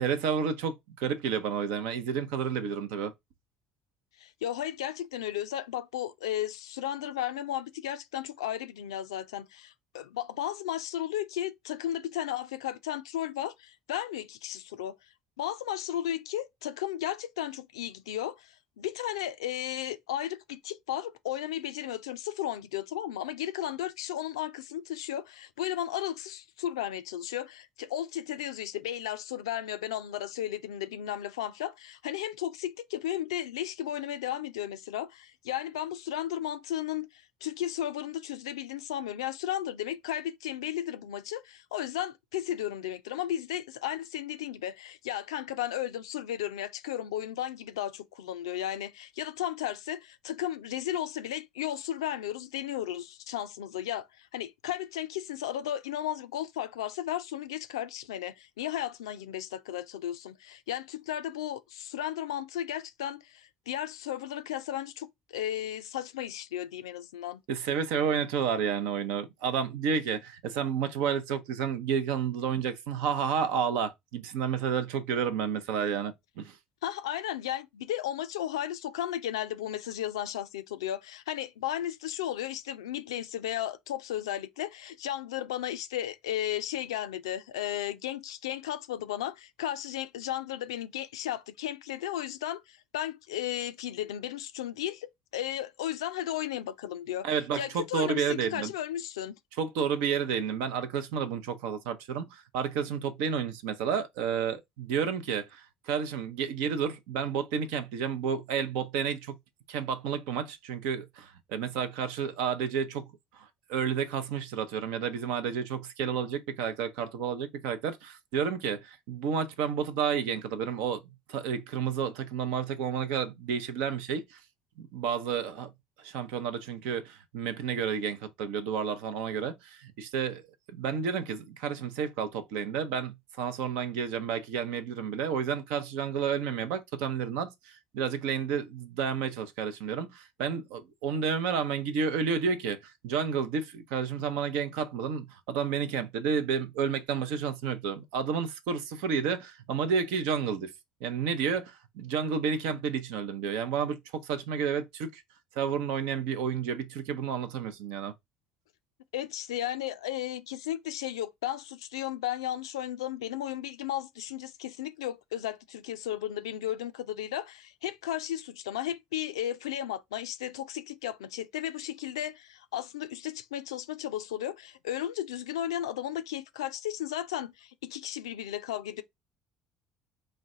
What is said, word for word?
T R tavrı çok garip geliyor bana o yüzden. Ben izlediğim kadarıyla bilirim tabii. Ya hayır, gerçekten öyle. Özel, bak bu e, surrender verme muhabbeti gerçekten çok ayrı bir dünya zaten. Ba- bazı maçlar oluyor ki takımda bir tane A F K, bir tane troll var. Vermiyor iki kişi suru. Bazı maçlar oluyor ki takım gerçekten çok iyi gidiyor. Bir tane e, ayrık bir tip var. Oynamayı beceremiyor. Atıyorum sıfır on gidiyor, tamam mı? Ama geri kalan dört kişi onun arkasını taşıyor. Bu eleman aralıksız sur vermeye çalışıyor. Old chat'e yazıyor işte, beyler sur vermiyor, ben onlara söyledim de bilmem ne falan filan. Hani hem toksiklik yapıyor hem de leş gibi oynamaya devam ediyor mesela. Yani ben bu surrender mantığının Türkiye serverında çözülebildiğini sanmıyorum. Yani surrender demek kaybedeceğim bellidir bu maçı. O yüzden pes ediyorum demektir. Ama bizde aynı senin dediğin gibi, ya kanka ben öldüm sur veriyorum ya çıkıyorum bu oyundan gibi daha çok kullanılıyor. Yani ya da tam tersi, takım rezil olsa bile yo sur vermiyoruz, deniyoruz şansımızı. Ya hani kaybedeceğin kesinse, arada inanılmaz bir gold farkı varsa ver surunu, geç kardeşim hani. Niye hayatından yirmi beş dakikada çalıyorsun? Yani Türklerde bu surrender mantığı gerçekten diğer serverlara kıyasla bence çok e, saçma işliyor diyeyim en azından. E, seve seve oynatıyorlar yani oyunu. Adam diyor ki e sen maçı bu halde soktuysan geri kalanında oynayacaksın. Ha ha ha ağla gibisinden meseleleri çok görüyorum ben mesela yani. Hah, aynen. Yani bir de o maçı o hale sokan da genelde bu mesajı yazan şahsiyet oluyor. Hani bahanesi de şu oluyor işte, mid lane'si veya topsa özellikle jungler bana işte e, şey gelmedi, e, gank, gank atmadı bana, karşı jen- jungler da beni ge- şey yaptı, campledi, o yüzden ben e, fieldledim, benim suçum değil. E, o yüzden hadi oynayın bakalım diyor. Evet bak, Ya çok kötü doğru bir yere oynamışsın ki karşıma, değindin. ölmüşsün. Çok doğru bir yere değindim. Ben arkadaşımla da bunu çok fazla tartışıyorum. Arkadaşım top lane oyuncusu mesela. Ee, diyorum ki kardeşim ge- geri dur. Ben bot lane'i campleyeceğim. Bu el bot lane'e çok camp atmalık bir maç. Çünkü e, mesela karşı A D C çok early'de kasmıştır atıyorum. Ya da bizim A D C çok scale olabilecek bir karakter. Kartopu olabilecek bir karakter. Diyorum ki bu maç ben bota daha iyi gank atabilirim. O ta- e, kırmızı takımdan mavi takım olana kadar değişebilen bir şey. Bazı ha- şampiyonlarda çünkü map'ine göre gank atılabiliyor. Duvarlar falan ona göre. İşte ben diyorum ki kardeşim safe kal top lane'de. Ben sana sonradan geleceğim. Belki gelmeyebilirim bile. O yüzden karşı jungle'a ölmemeye bak. Totemlerini at. Birazcık lane'de dayanmaya çalış kardeşim diyorum. Ben onu dememe rağmen gidiyor ölüyor, diyor ki jungle diff kardeşim sen bana gank atmadın. Adam beni campledi. Benim ölmekten başka şansım yoktu. Adamın skoru sıfır yedi ama diyor ki jungle diff. Yani ne diyor? Jungle beni camplediği için öldüm diyor. Yani bana bu çok saçma geliyor ve Türk serverını oynayan bir oyuncuya, bir Türkiye bunu anlatamıyorsun yani. Evet işte yani e, kesinlikle şey yok. Ben suçluyum, ben yanlış oynadım, benim oyun bilgim az düşüncesi kesinlikle yok. Özellikle Türkiye serverında benim gördüğüm kadarıyla. Hep karşıyı suçlama, hep bir e, flame atma, işte toksiklik yapma chatte ve bu şekilde aslında üste çıkmaya çalışma çabası oluyor. Öyle olunca düzgün oynayan adamın da keyfi kaçtığı için zaten iki kişi birbiriyle kavga edip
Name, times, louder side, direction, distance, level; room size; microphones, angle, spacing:
voice 1, 0.0-3.1 67.5-76.6 97.2-98.7 99.6-109.4 109.7-113.1 113.3-121.0 121.3-124.4 124.8-125.7 126.0-130.4 130.7-150.7 151.0-155.2 155.6-158.1, right 7 dB, 70° right, 0.6 m, -31 dB
voice 2, 4.2-14.9 15.4-67.4 76.8-97.3 97.5-99.4 159.1-179.0, left 11 dB, 80° left, 0.3 m, -34 dB
4.1 x 2.2 x 3.6 m
hypercardioid pair, 60°, 3 cm